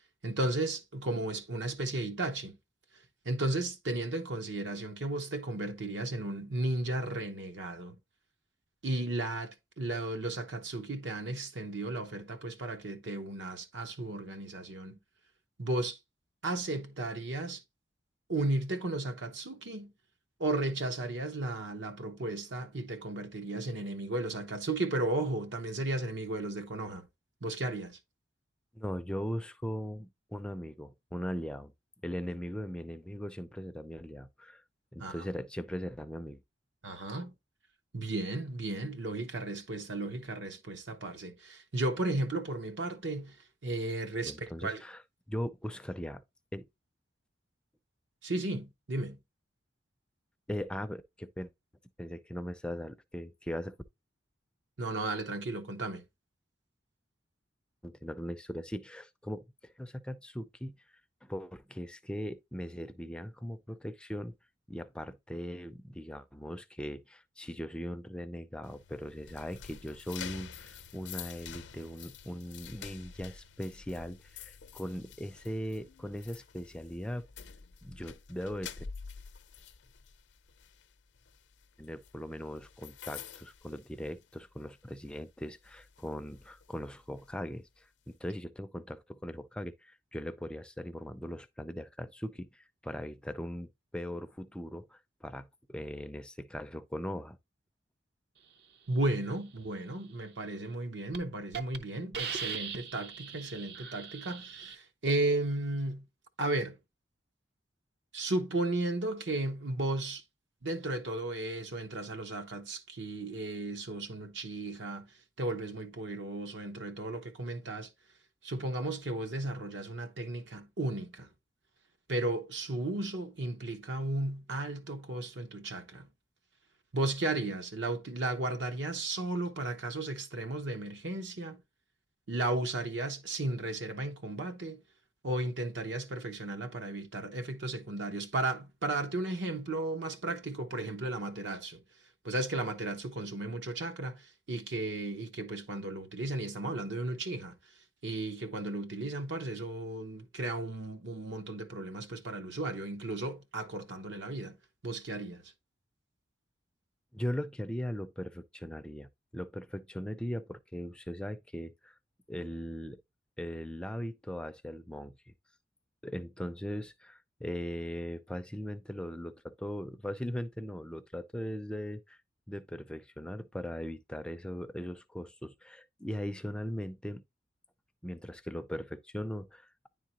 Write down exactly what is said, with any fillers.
Entonces, como es una especie de Itachi. Entonces, teniendo en consideración que vos te convertirías en un ninja renegado y la, la- los Akatsuki te han extendido la oferta pues para que te unas a su organización, ¿vos aceptarías unirte con los Akatsuki o rechazarías la, la propuesta y te convertirías en enemigo de los Akatsuki? Pero ojo, también serías enemigo de los de Konoha. ¿Vos qué harías? No, yo busco un amigo, un aliado. El enemigo de mi enemigo siempre será mi aliado. Entonces Ah, será- siempre será mi amigo. ajá. Bien, bien, lógica respuesta, lógica respuesta, parce. Yo, por ejemplo, por mi parte, eh, respecto Entonces al... yo buscaría, eh, Sí, sí, dime. eh, ah, qué pena, pensé que no me estabas hablando, que, que ibas a No, no, dale, tranquilo, contame. continuar una historia así, como los Akatsuki, porque es que me servirían como protección y aparte, digamos que si yo soy un renegado, pero se sabe que yo soy un- una élite, un, un ninja especial, con ese, con esa especialidad, yo debo de tener por lo menos contactos con los directos, con los presidentes, con, con los Hokages. Entonces, si yo tengo contacto con el Hokage, yo le podría estar informando los planes de Akatsuki para evitar un peor futuro para, eh, en este caso, Konoha. Bueno, bueno, me parece muy bien, me parece muy bien. Excelente táctica, excelente táctica. Em, a ver, suponiendo que vos dentro de todo eso entras a los Akatsuki, eh, sos un Uchiha, te vuelves muy poderoso dentro de todo lo que comentás, supongamos que vos desarrollas una técnica única, pero su uso implica un alto costo en tu chakra. ¿Vos qué harías? ¿La, uti- la guardarías solo para casos extremos de emergencia? ¿La usarías sin reserva en combate? ¿O intentarías perfeccionarla para evitar efectos secundarios? Para, para darte un ejemplo más práctico, por ejemplo, el Amaterasu. Pues sabes que el Amaterasu consume mucho chakra y que, y que pues cuando lo utilizan, y estamos hablando de un Uchiha, y que cuando lo utilizan, parce, eso crea un, un montón de problemas pues para el usuario, incluso acortándole la vida. ¿Vos qué harías? Yo lo que haría, lo perfeccionaría. Lo perfeccionaría porque usted sabe que el, el hábito hacia el monje. Entonces, eh, fácilmente lo, lo trato, fácilmente no, lo trato es de, de perfeccionar para evitar eso- esos costos. Y adicionalmente, mientras que lo perfecciono,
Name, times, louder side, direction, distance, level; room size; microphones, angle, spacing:
voice 1, 0.2-2.5 3.2-8.0 8.8-15.0 15.6-16.0 16.4-17.6 18.3-19.9 20.4-27.1 27.4-28.0 35.0-35.2 36.8-37.3 37.9-43.3 43.6-44.8 48.2-49.2 54.8-56.0 98.9-106.1 106.4-106.8 108.1-110.2 110.6-115.0 115.4-117.9 118.4-121.3 122.1-126.1 126.9-131.6 132.3-134.8 135.2-141.8 142.2-147.5 148.0-154.6 154.8-155.4, right 2 dB, 80° right, 0.9 m, -34 dB
voice 2, 28.7-31.7 32.0-34.6 34.9-36.4 44.2-45.0 45.3-46.2 46.5-46.7 50.5-51.5 52.0-53.8 57.8-60.8 61.2-64.3 64.7-77.2 77.8-78.8 81.8-97.4 157.1-161.9 162.3-163.0 163.4-165.3 166.0-172.2 172.5-177.2 178.0-179.9, equal, 5° left, 0.4 m, -39 dB
sound 1, 68.6-84.6 84.9-85.2 85.6-87.3, left 7 dB, 80° left, 0.6 m, -48 dB
Hiss, 100.5-100.8 101.1-101.2 101.5-101.8 102.1-104.7, right 6 dB, 60° right, 0.6 m, -39 dB
9.7 x 3.7 x 2.9 m
head